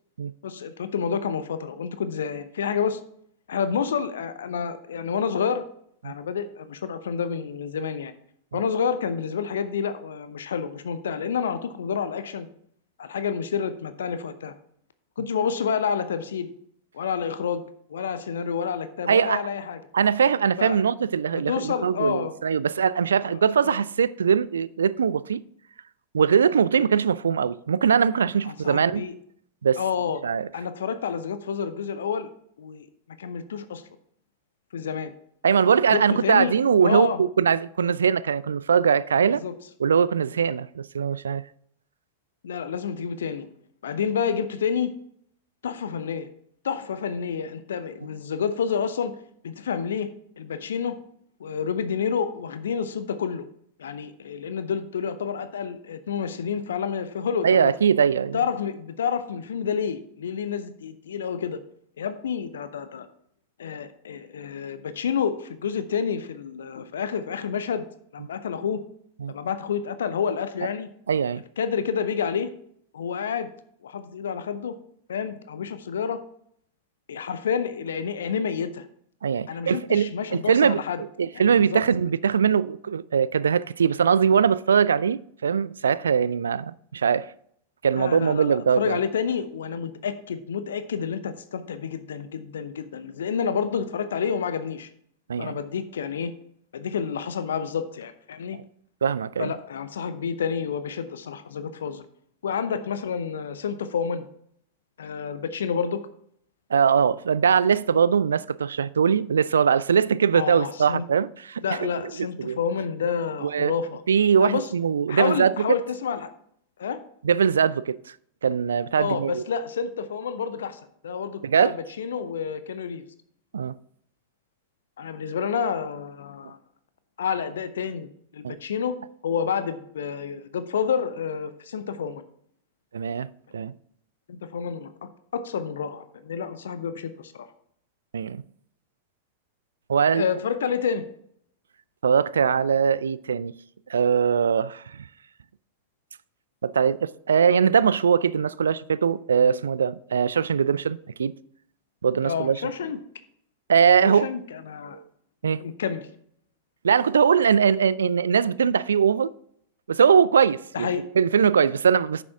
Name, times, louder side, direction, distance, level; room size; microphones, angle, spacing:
voice 1, 0.4-3.0 3.5-5.7 6.0-8.1 8.5-12.5 13.0-14.5 15.2-16.5 16.9-17.6 17.9-19.8 20.6-20.8 21.3-22.3 23.6-23.7 28.4-29.1 29.8-30.2 30.5-32.3 32.6-32.9 33.2-33.8 34.7-35.1 35.9-36.5 36.8-37.2 39.4-39.5 42.4-43.5 43.8-44.9 45.6-46.3 46.6-51.0 51.4-53.5 53.8-57.7 58.3-61.6 62.0-63.1 63.6-67.9 68.1-68.8 69.3-70.9 71.6-72.5 72.9-73.5 73.8-74.7 75.1-76.2 77.1-78.9 79.5-81.0 81.3-81.8 87.9-94.9 95.4-96.3 96.7-98.6 99.4-102.0 102.4-104.3 105.0-106.0 110.3-111.0 111.6-114.0 114.4-114.7 115.1-116.3 116.8-117.0 119.0-123.0 125.0-126.6 127.2-129.0 129.2-132.2 134.3-134.9 135.3-137.5 140.1-141.0 152.2-153.0 154.0-155.0 155.6-156.1 160.7-161.0, left 7 dB, 65° left, 0.7 m, -29 dB
voice 2, 19.1-19.4 19.9-25.4 26.1-29.0 29.6-29.8 30.2-30.5 35.4-39.4 39.8-41.4 57.4-58.4 69.2-69.3 71.1-71.4 79.2-87.3 87.8-89.0 95.3-95.5 98.5-98.6 99.0-99.5 106.7-112.1 112.4-112.6 113.4-113.7 114.1-115.7 117.2-118.0 118.4-119.4 121.4-121.7 123.5-123.7 128.4-128.6 132.9-133.7 138.1-138.4 139.9-140.2 142.0-143.5 143.9-145.0 146.6-151.3 152.0-152.6 153.7-154.3 154.9-155.0 155.4-155.6 156.8-159.3 159.9-160.9 161.2-162.2, right 7 dB, 70° right, 0.3 m, -21 dB
9.6 x 7.1 x 3.5 m
figure-of-eight pair, 90°, 0 cm